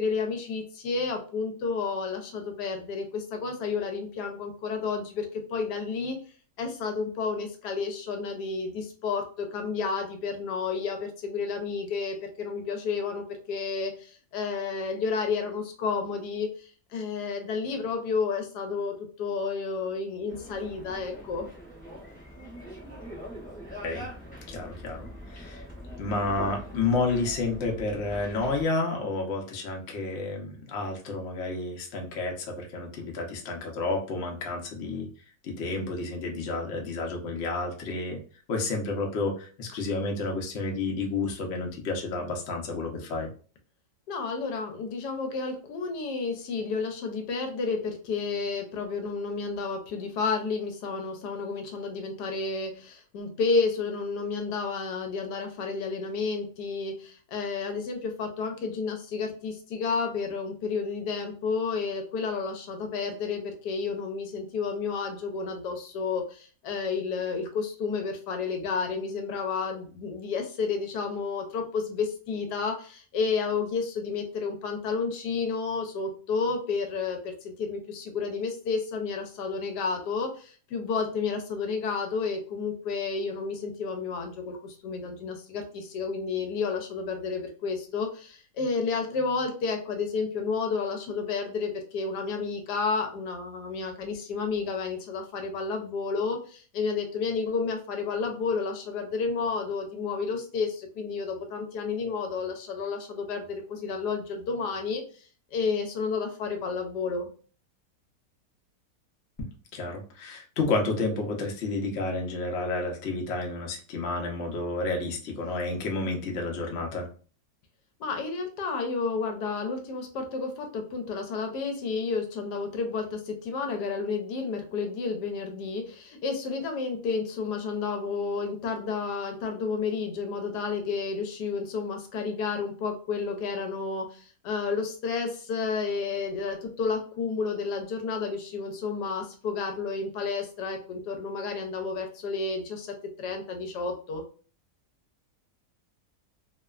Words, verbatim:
le amicizie, appunto, ho lasciato perdere. Questa cosa io la rimpiango ancora ad oggi, perché poi da lì è stato un po' un'escalation di di sport cambiati per noia, per seguire le amiche, perché non mi piacevano, perché, ehm, gli orari erano scomodi. Ehm, da lì proprio è stato tutto, uhm, in in salita, ecco. Okay, chiaro, chiaro. Ma molli sempre per noia o a volte c'è anche, mhmm, altro, magari stanchezza perché un'attività ti stanca troppo, mancanza di di tempo, ti senti a digia a disagio con gli altri, o è sempre proprio esclusivamente una questione di di gusto che non ti piace da abbastanza quello che fai? No, allora, diciamo che alcuni sì, li ho lasciati perdere perché proprio non non mi andava più di farli, mi stavano stavano cominciando a diventare un peso, non non mi andava di andare a fare gli allenamenti. Ehm, ad esempio ho fatto anche ginnastica artistica per un periodo di tempo e quella l'ho lasciata perdere perché io non mi sentivo a mio agio con addosso, ehm, il il costume per fare le gare. Mi sembrava di essere, diciamo, troppo svestita e avevo chiesto di mettere un pantaloncino sotto per per sentirmi più sicura di me stessa, mi era stato negato, più volte mi era stato negato e comunque io non mi sentivo a mio agio col costume da ginnastica artistica, quindi lì ho lasciato perdere per questo. E le altre volte, ecco, ad esempio nuoto l'ho lasciato perdere perché una mia amica, una mia carissima amica aveva iniziato a fare pallavolo e mi ha detto: "Vieni con me a fare pallavolo, lascia perdere il nuoto, ti muovi lo stesso", e quindi io dopo tanti anni di nuoto ho lascia l'ho lasciato perdere così dall'oggi al domani e sono andata a fare pallavolo. Chiaro. Tu quanto tempo potresti dedicare in generale alle attività in una settimana in modo realistico, no, e in che momenti della giornata? Ma in realtà io guarda, l'ultimo sport che ho fatto è appunto la sala pesi, io ci andavo tre volte a settimana, che era il lunedì, il mercoledì e il venerdì, e solitamente insomma ci andavo in tarda in tardo pomeriggio in modo tale che riuscivo insomma a scaricare un po' quello che erano, uhm, lo stress e d tutto l'accumulo della giornata, riuscivo insomma a sfogarlo in palestra, ecco, intorno magari andavo verso le diciassette e trenta, diciotto.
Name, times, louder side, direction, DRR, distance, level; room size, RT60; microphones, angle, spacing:
voice 1, 0.0-6.2 6.6-21.5 44.1-105.2 105.5-107.3 118.0-144.2, left 4 dB, 80° left, 4 dB, 1.2 m, -31 dB
sound 1, 20.3-28.6, equal, 10° left, 0.5 m, -42 dB
voice 2, 24.5-25.6 26.0-35.1 35.4-38.2 38.5-43.3 109.4-109.5 109.7-117.1, left 3 dB, 55° left, 1 dB, 0.8 m, -30 dB
2.9 x 2.1 x 2.3 m, 0.39 s
omnidirectional pair, 1.8 m